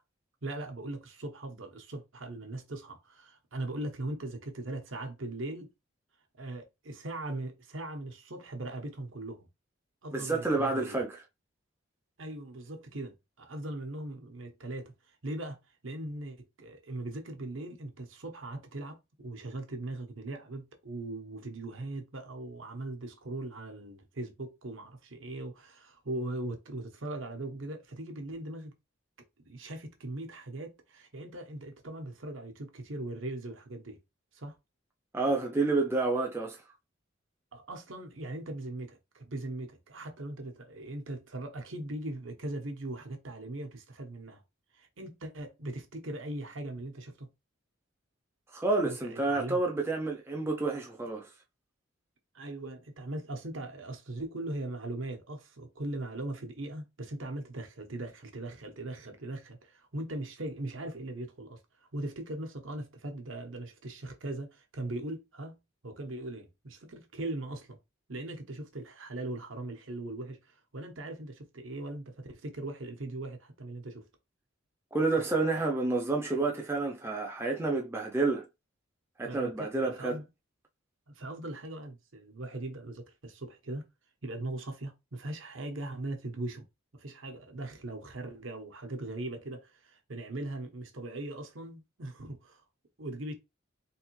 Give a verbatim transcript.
لا لا، بقول لك الصبح افضل، الصبح قبل ما الناس تصحى. انا بقول لك لو انت ذاكرت ثلاث ساعات بالليل، آه، ساعة من ساعة من الصبح برقبتهم كلهم، افضل من بالذات اللي بعد الثلاثة دول. الفجر. ايوه بالظبط كده، افضل منهم من الثلاثة. ليه بقى؟ لان اما بتذاكر بالليل انت الصبح قعدت تلعب وشغلت دماغك بلعب وفيديوهات بقى، وعملت سكرول على الفيسبوك وما اعرفش ايه و... و... وت- وتتفرج على ده وكده، فتيجي بالليل دماغك شافت كمية حاجات. يعني انت انت انت طبعا بتتفرج على اليوتيوب كتير والريلز والحاجات دي، صح؟ اه، دي اللي بتضيع وقتي اصلا. اصلا يعني انت بذمتك بذمتك حتى لو انت بت... انت تر- اكيد بيجي كذا فيديو وحاجات تعليميه وتستفاد منها. انت بتفتكر اي حاجه من اللي انت شفته او خالص، انت اتعلمت؟ يعتبر بتعمل انبوت وحش وخلاص. ايوه انت عملت، اصل انت اصل دي كله هي معلومات، اف كل معلومه في دقيقه، بس انت عمال تدخل تدخل تدخل تدخل تدخل، وانت مش فاهم، مش عارف ايه اللي بيدخل اصلا، وتفتكر نفسك اه انا استفدت، ده ده انا شفت الشيخ كذا كان بيقول، ها هو كان بيقول ايه، مش فاكر كلمه اصلا، لانك انت شفت الحلال والحرام، الحلو والوحش، ولا انت عارف انت شفت ايه، ولا انت فتفتكر واحد الفيديو واحد حتى من اللي انت شفته. كل ده بسبب ان احنا ما بننظمش الوقت فعلا، فحياتنا متبهدلة. ما حياتنا انا بتكلم متبهدلة فأفضل، بجد. فافضل حاجه بقى الواحد يبدا مذاكره الصبح كده، يبقى دماغه صافيه، ما فيهاش حاجه عماله تدوشه، ما فيش حاجه داخله وخارجه وحاجات غريبه كده بنعملها مش طبيعيه اصلا وتجيب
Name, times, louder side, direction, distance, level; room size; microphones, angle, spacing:
voice 1, 0.4-5.7 6.4-9.5 10.0-11.0 12.2-14.9 15.2-15.6 15.8-28.7 29.4-34.0 34.3-34.6 37.5-44.4 44.7-47.3 48.7-49.6 52.3-61.6 61.9-67.8 68.1-74.0 75.2-75.3 79.2-80.3 81.1-83.9 84.2-86.7 86.9-92.6 93.0-93.3, right 2 dB, 65° right, 1.1 m, -40 dB
voice 2, 10.1-11.2 35.1-36.6 48.5-51.3 74.9-78.5 79.2-80.2, right 3 dB, 10° right, 0.5 m, -29 dB
3.4 x 3.4 x 3.1 m
head